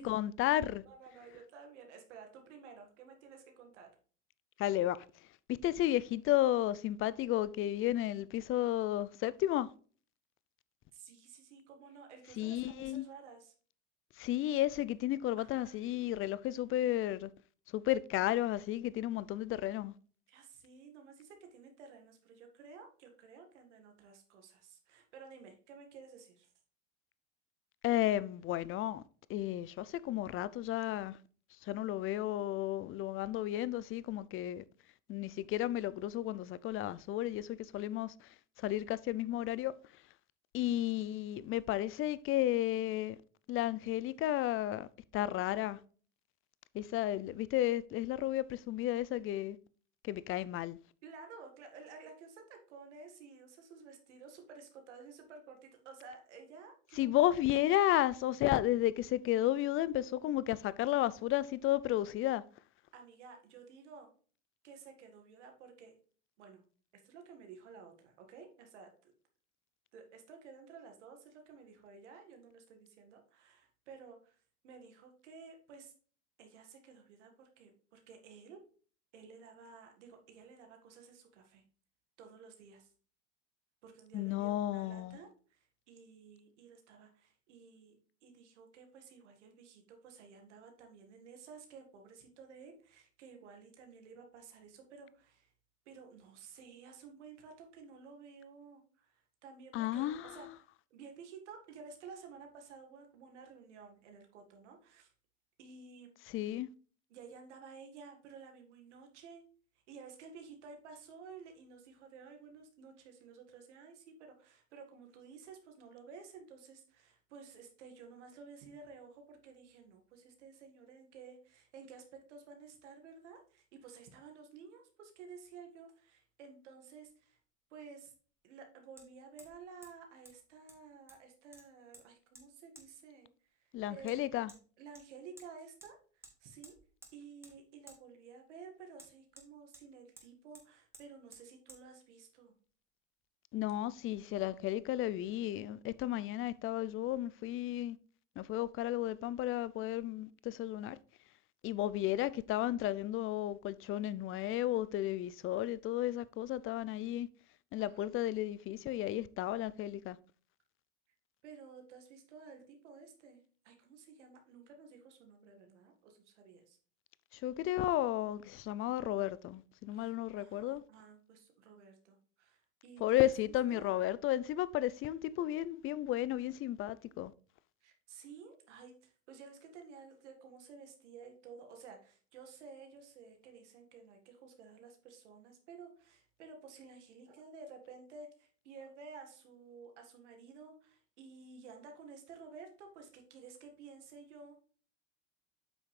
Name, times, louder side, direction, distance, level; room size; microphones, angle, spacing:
voice 1, 0.0-0.8 4.6-5.1 5.5-9.7 12.4-13.1 14.2-17.3 17.7-19.9 27.8-29.0 29.3-31.2 31.6-34.6 35.1-39.7 40.5-43.2 43.5-44.9 45.1-45.8 46.7-49.6 50.0-50.8 57.0-62.4 84.1-85.2 99.7-100.5 106.3-106.7 133.7-134.5 143.5-148.0 148.4-151.0 151.6-157.3 157.7-160.2 167.3-170.8 173.0-177.3, left 14 dB, 40° left, 0.5 m, -33 dB
voice 2, 0.8-3.9 10.9-13.5 15.4-15.8 20.3-26.5 51.0-57.4 62.9-64.1 64.6-66.0 66.4-66.6 66.9-69.1 69.9-74.4 74.6-75.9 76.4-78.6 79.1-81.6 82.2-82.9 83.8-87.9 88.2-95.5 95.9-100.5 100.9-105.1 105.6-106.1 107.1-109.4 109.9-127.4 127.7-128.1 128.4-134.2 134.8-136.8 137.1-142.5 157.8-158.3 161.4-166.8 169.9-173.3 173.7-173.9 177.8-194.6, right 5 dB, 85° right, 1.9 m, -53 dB
Hammer, 127.0-127.1 129.0-129.1 129.4-129.6 129.8-129.9 130.3-130.4 130.7-131.2 131.5-132.0 132.4-132.5 132.8-132.9 134.1-134.2 134.5-134.6 135.0-135.5 135.8-135.9 136.2-136.3 136.6-137.1 137.4-137.6 137.9-138.0 139.0-139.9 140.2-140.3 140.5-140.7 140.9-141.1 141.3-141.4 141.7-141.8, right 1 dB, 5° right, 2.2 m, -56 dB
8.3 x 5.7 x 3.2 m
hypercardioid pair, 95°, 34 cm